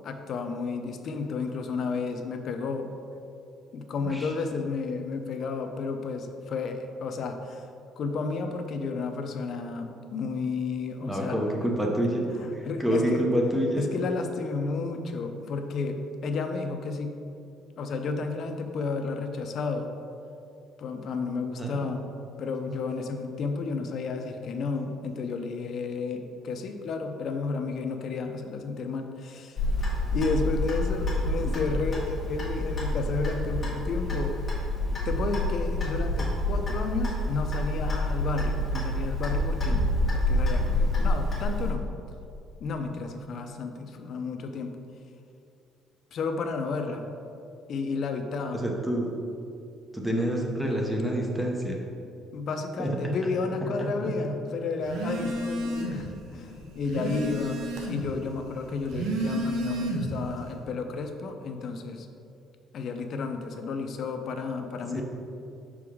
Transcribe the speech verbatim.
actuaba muy distinto, incluso una vez me pegó, como en dos veces me, me pegaba, pero pues fue, o sea, culpa mía porque yo era una persona muy, o No, ¿cómo que sea, culpa tuya? ¿Cómo es que culpa que, tuya? es que la lastimé mucho, porque ella me dijo que sí, o sea, yo tranquilamente pude haberla rechazado, pues, a mí no me Ajá. gustaba, pero yo en ese tiempo yo no sabía decir que no, entonces yo le dije que sí, claro, era mi mejor amiga y no quería hacerla sentir mal. Y después de eso me encerré en mi, en mi casa durante mucho tiempo. Te puedo decir que durante cuatro años no salía al barrio, no salía al barrio porque, porque sabía que... No, tanto no. No, mentira, sí fue bastante, fue mucho tiempo. Solo para no verla. Y, y la O sea, evitaba. tú, tú tenías relación a distancia. Básicamente, vivía a una cuadra mía, pero era a distancia. Y ella iba, y yo, yo me acuerdo que yo le dije que a mí no me gustaba el pelo crespo, entonces ella literalmente se lo alisó para, para mí. Sí.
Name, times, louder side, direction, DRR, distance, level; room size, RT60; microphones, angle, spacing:
voice 1, 0.0-2.9 3.7-7.7 8.0-11.4 12.3-13.2 13.8-17.2 17.8-19.9 20.8-22.1 22.4-29.6 30.1-34.4 35.0-39.8 40.1-40.6 41.0-41.9 42.6-44.8 46.1-47.0 47.7-48.7 52.3-62.1 62.7-65.0, left 4 dB, 45° left, 5 dB, 0.4 m, -32 dB
voice 2, 11.0-12.2 12.5-13.8 21.5-21.7 39.7-39.8 48.5-49.1 49.9-51.8 52.8-53.1 54.0-54.1 64.9-65.0, right 1 dB, 5° right, 0 dB, 0.6 m, -27 dB
Clock, 29.6-41.7, left 1 dB, 20° left, 1.3 m, -28 dB
Telephone, 54.9-56.1 56.5-58.1 58.8-60.3, right 1 dB, 80° right, 0.8 m, -31 dB
5.9 x 4.7 x 3.5 m, 2.6 s
cardioid pair, 165°, 0 cm